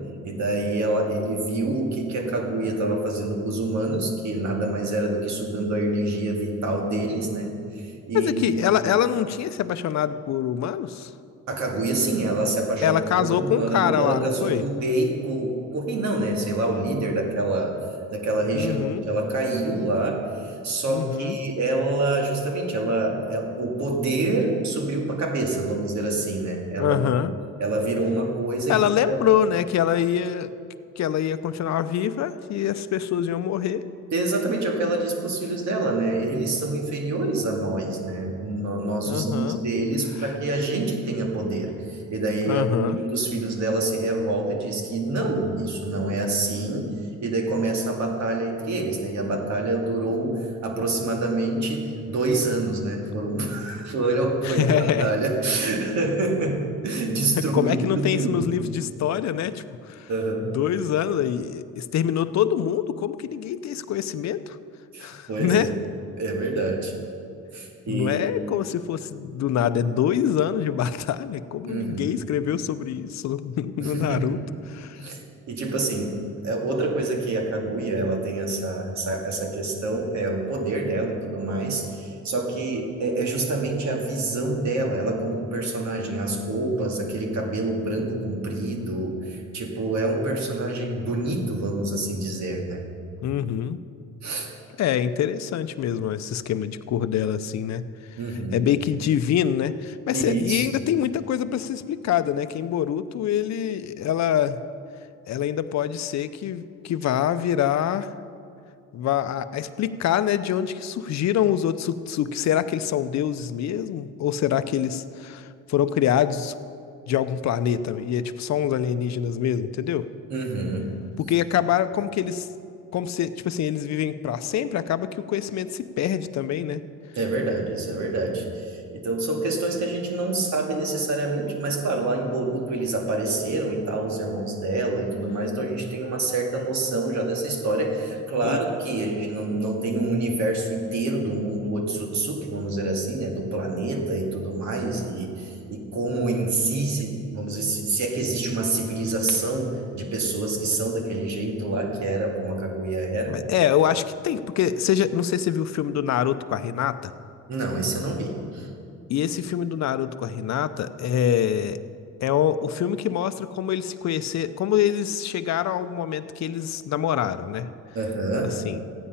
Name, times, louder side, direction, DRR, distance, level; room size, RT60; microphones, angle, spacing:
voice 1, 0.2-8.6 11.5-17.8 18.1-27.0 27.6-28.8 29.0-29.2 34.1-46.9 47.2-54.7 55.0-58.5 60.1-60.5 64.9-65.7 66.1-66.9 67.5-68.2 71.6-72.1 73.8-74.3 75.0-92.8 94.2-94.5 98.2-98.7 100.1-100.7 120.3-120.9 127.1-153.3 157.5-158.7 167.9-168.6, right 2 dB, 65° right, 2 dB, 2.2 m, -26 dB
voice 2, 8.1-11.1 12.8-14.6 18.5-19.0 20.9-21.4 26.8-27.3 28.7-30.5 31.0-33.9 39.1-39.6 42.5-43.0 54.4-55.1 57.3-60.1 60.5-64.6 65.0-65.7 67.9-74.4 74.7-75.1 93.2-93.8 94.8-97.8 98.1-98.2 98.5-104.6 105.3-108.1 108.9-116.5 117.1-120.1 121.2-122.5 122.9-126.8 138.4-138.6 153.3-157.1 159.1-161.8 162.2-167.7 168.6-168.8, left 10 dB, 65° left, 13 dB, 0.6 m, -25 dB
14.5 x 10.0 x 5.6 m, 2.4 s
cardioid pair, 90°, 30 cm